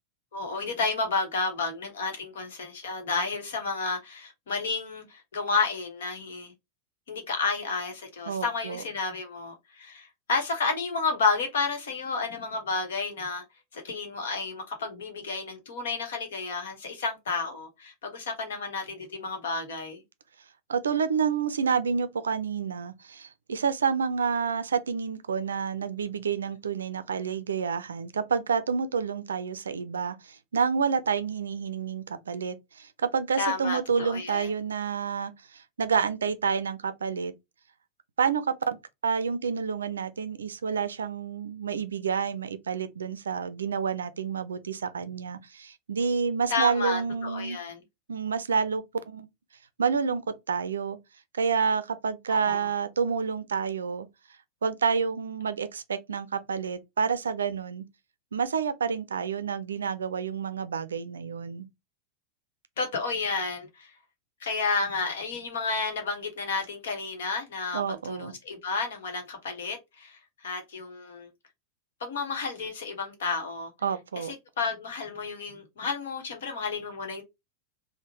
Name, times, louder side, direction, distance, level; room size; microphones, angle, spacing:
voice 1, 0.3-6.5 7.1-13.4 13.7-20.0 33.4-34.5 46.5-47.8 52.3-52.7 62.8-63.9 64.4-71.3 72.0-73.7 74.2-77.2, left 4 dB, 65° left, 1.0 m, -31 dB
voice 2, 8.3-8.8 20.7-37.3 38.2-38.8 39.0-47.6 48.1-49.3 49.8-50.2 50.5-51.0 51.3-54.1 54.6-57.8 58.3-61.7 67.7-68.3 73.8-74.3, right 6 dB, 70° right, 0.4 m, -29 dB
3.6 x 2.1 x 2.9 m
figure-of-eight pair, 90°, 0 cm